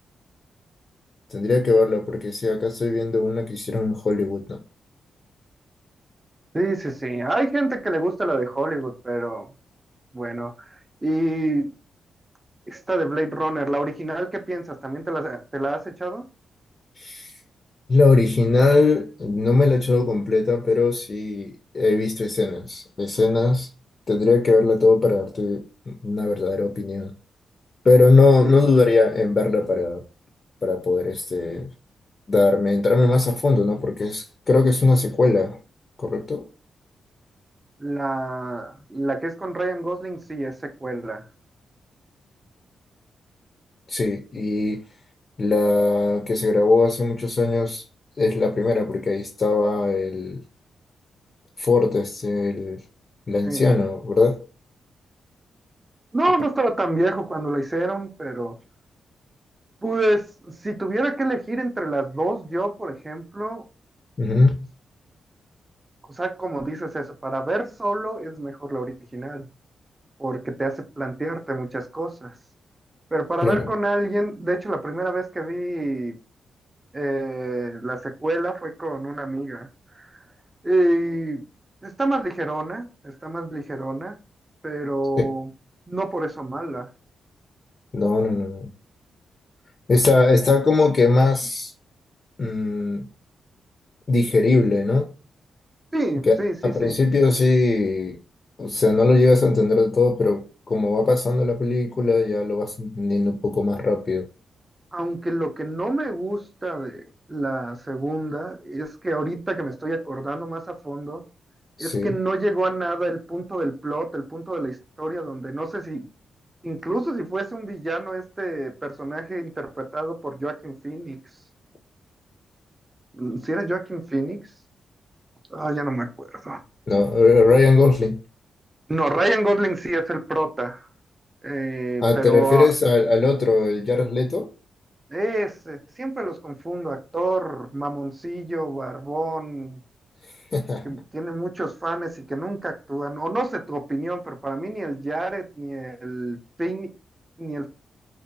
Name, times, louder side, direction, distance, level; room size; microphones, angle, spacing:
voice 1, 1.3-4.6 17.0-17.3 17.9-23.7 24.1-27.1 27.8-30.0 30.6-31.7 32.3-35.6 36.0-36.4 43.9-44.8 45.4-47.8 48.2-50.4 51.6-52.8 53.3-54.5 64.2-64.6 73.4-73.7 85.1-85.2 87.9-88.7 89.9-91.7 92.4-93.0 94.1-95.1 96.3-96.4 96.6-98.2 98.6-104.3 111.8-112.1 126.9-128.2 132.0-134.5 140.5-140.9, left 3 dB, 40° left, 0.4 m, -20 dB
voice 2, 6.5-9.5 10.1-11.7 12.7-16.2 28.4-28.6 37.8-41.2 53.4-53.7 56.1-58.6 59.8-63.6 66.1-69.5 70.2-72.3 73.1-76.2 76.9-79.7 79.9-80.1 80.6-81.4 81.8-84.2 84.6-85.5 85.9-86.9 95.9-96.9 104.9-107.0 107.3-111.2 111.8-116.0 116.6-121.2 123.2-124.4 125.5-126.6 128.9-130.9 131.4-132.7 135.1-139.8 140.8-146.9 147.4-147.7, right 1 dB, 20° right, 0.4 m, -27 dB
2.5 x 2.2 x 2.6 m
cardioid pair, 95°, 0 cm